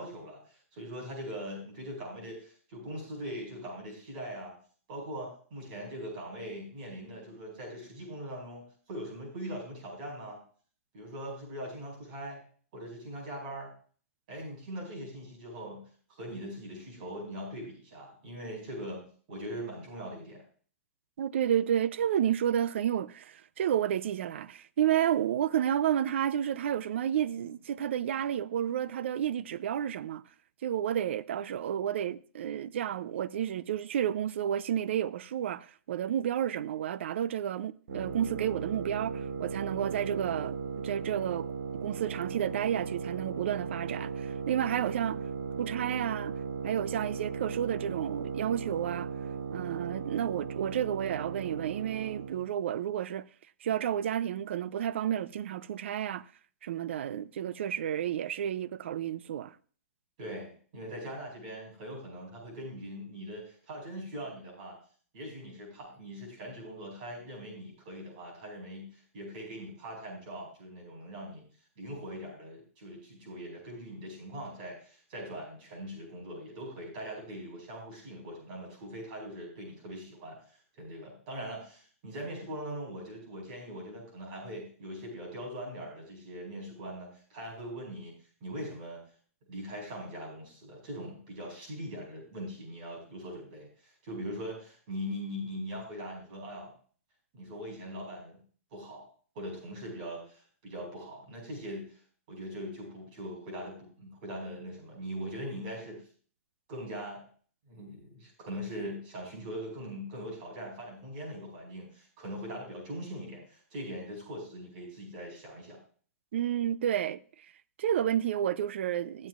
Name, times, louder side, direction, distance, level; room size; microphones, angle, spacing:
voice 1, 0.0-4.6 4.9-10.4 10.9-12.4 12.7-13.7 14.3-15.8 16.1-19.0 19.3-20.4 60.2-64.8 65.1-71.4 71.8-88.2 88.4-89.0 89.5-96.7 97.3-98.4 98.7-99.1 99.3-102.0 102.3-106.0 106.7-107.2 107.7-115.8, equal, 35° right, 5.5 m, -41 dB
voice 2, 21.2-30.2 30.6-41.5 41.8-45.2 45.6-46.3 46.6-49.1 49.5-53.3 53.6-56.2 56.6-59.6 116.3-117.5 117.8-119.3, right 10 dB, 55° right, 0.4 m, -31 dB
sound 1, 37.9-52.4, right 5 dB, 70° right, 1.3 m, -37 dB
22.0 x 7.5 x 2.4 m
hypercardioid pair, 175°, 8 cm